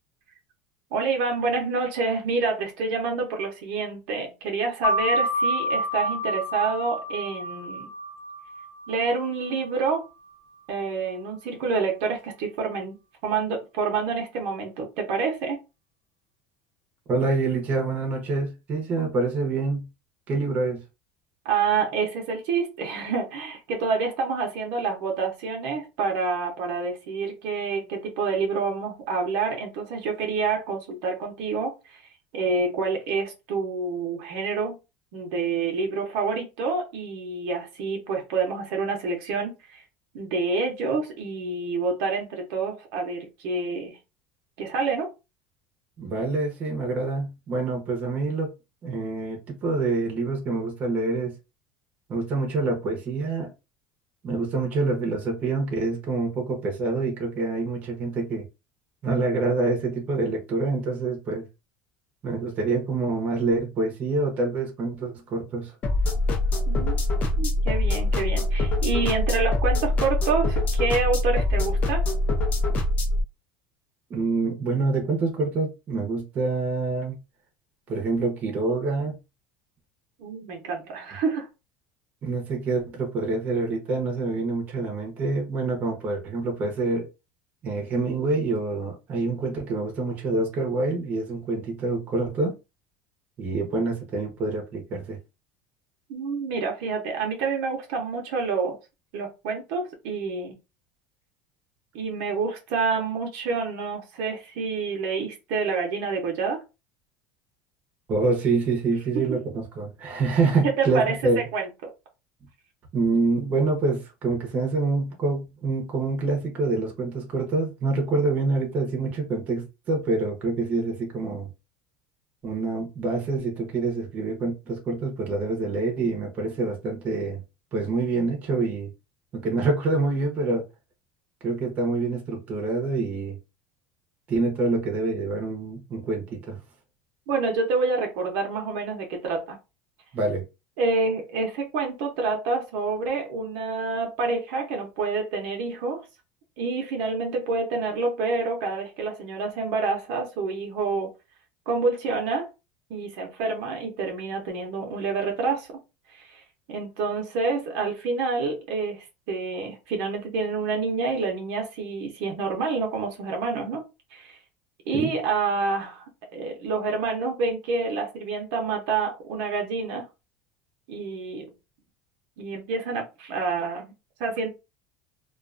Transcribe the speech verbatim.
Hola Iván, buenas noches. Mira, te estoy llamando por lo siguiente. Quería saber si estás interesado en leer un libro eh, en un círculo de lectores que estoy formen- formando, formando en este momento. ¿Te parece? Hola Yelicha, buenas noches. Sí, sí, me parece bien. ¿Qué libro es? Ah, ese es el chiste, que todavía estamos haciendo las votaciones para, para decidir qué, qué tipo de libro vamos a hablar. Entonces yo quería consultar contigo eh, cuál es tu género de libro favorito y así pues podemos hacer una selección de ellos y votar entre todos a ver qué, qué sale, ¿no? Vale, sí, me agrada. Bueno, pues a mí lo eh, tipo de libros que me gusta leer es, me gusta mucho la poesía, me gusta mucho la filosofía, aunque es como un poco pesado y creo que hay mucha gente que no le agrada este tipo de lectura, entonces pues me gustaría como más leer poesía o tal vez cuentos cortos. Mm, qué bien, qué bien. Y entre los cuentos cortos, ¿qué autores te gustan? Mm, bueno, de cuentos cortos me gusta, por ejemplo, Quiroga. Uh, me encanta. No sé qué otro podría ser ahorita, no se me viene mucho a la mente. Bueno, como por ejemplo puede ser eh, Hemingway o hay un cuento que me gusta mucho de Oscar Wilde y es un cuentito corto y bueno, ese también podría aplicarse. Mm, Mira, fíjate, a mí también me gustan mucho los, los cuentos y, y me gusta mucho, no sé si leíste La gallina degollada. Oh, sí, sí, sí, sí, sí, lo conozco. ¿Qué te parece ese Clásico. cuento? Mm, bueno, pues como que se me hace un poco un, como un clásico de los cuentos cortos. No recuerdo bien ahorita así mucho contexto, pero creo que sí es así como una base, si tú quieres escribir cuentos cortos, pues la debes de leer y me parece bastante, pues muy bien hecho y aunque no recuerdo muy bien, pero creo que está muy bien estructurado y tiene todo lo que debe llevar un, un cuentito. Bueno, yo te voy a recordar más o menos de qué trata. Vale. Eh, ese cuento trata sobre una pareja que no puede tener hijos y finalmente puede tenerlo, pero cada vez que la señora se embaraza, su hijo convulsiona y se enferma y termina teniendo un leve retraso. Entonces, al final, este, finalmente tienen una niña y la niña sí, sí es normal, no como sus hermanos, ¿no? Y Sí. ah, eh, los hermanos ven que la sirvienta mata una gallina y, y empiezan a, a- o sea, sien-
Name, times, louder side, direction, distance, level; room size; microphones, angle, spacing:
voice 1, 0.9-7.9 8.9-10.0 10.7-13.0 13.2-15.6 21.4-32.0 32.3-34.8 35.1-39.8 40.1-44.0 44.6-45.1 66.7-67.0 67.4-72.0 80.2-81.5 96.1-98.8 99.1-100.6 101.9-106.6 110.6-111.9 137.3-139.6 140.8-146.0 146.6-151.1 151.7-152.5 152.9-155.8 156.1-156.4 156.7-163.8 164.1-164.4 164.9-166.1 166.3-170.0 170.9-171.5 172.4-173.9 174.2-174.5, right 4 dB, 65° right, 0.8 m, -28 dB
sound 1, 4.8-10.0, equal, 60° left, 0.8 m, -28 dB
voice 2, 17.1-19.9 20.3-20.8 46.0-48.5 48.8-51.3 52.1-53.5 54.2-58.4 59.0-61.4 62.2-65.7 74.1-77.2 77.9-79.2 82.2-87.1 87.6-92.5 93.4-95.2 108.1-111.4 112.9-121.5 122.4-127.4 127.7-128.9 129.3-130.6 131.4-133.4 134.3-136.6 140.1-140.4 164.9-165.1, right 3 dB, 30° right, 0.8 m, -26 dB
sound 2, 65.8-73.2, left 2 dB, 30° left, 0.5 m, -24 dB
2.5 x 2.3 x 2.5 m
cardioid pair, 160°, 5 cm